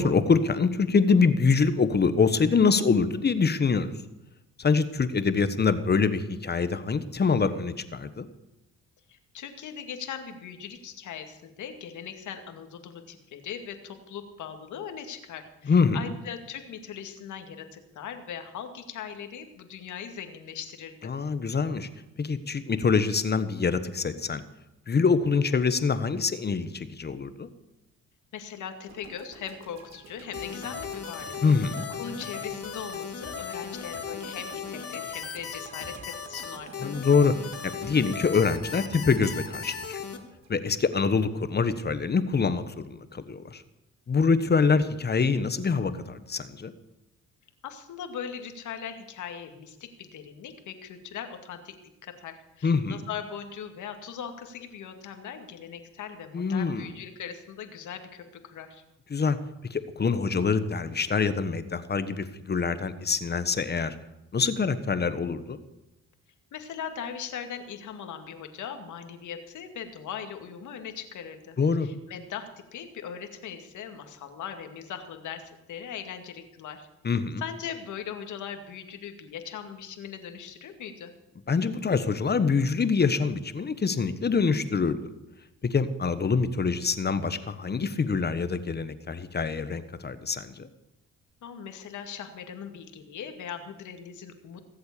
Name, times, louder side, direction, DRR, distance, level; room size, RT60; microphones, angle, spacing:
voice 1, 0.0-3.9 4.6-8.3 15.7-16.1 21.0-21.9 22.2-24.4 24.9-27.5 31.4-31.8 36.8-37.3 37.6-40.0 40.5-43.6 44.1-46.7 52.6-53.0 56.3-56.9 59.1-59.4 59.7-63.9 64.3-65.6 71.6-71.9 77.0-77.4 81.5-85.0 85.6-90.7, left 5 dB, 35° left, 12 dB, 1.2 m, -25 dB
voice 2, 9.1-21.1 28.3-31.3 31.9-36.9 47.6-51.8 52.0-58.8 66.5-75.4 75.7-81.1 91.4-94.6, left 8 dB, 75° left, 6 dB, 2.2 m, -40 dB
sound 1, 28.9-41.1, right 3 dB, 60° right, 3.4 m, -48 dB
sound 2, 30.3-40.2, left 7 dB, 50° left, 2.3 m, -37 dB
19.5 x 7.9 x 8.5 m, 0.92 s
cardioid pair, 90°, 30 cm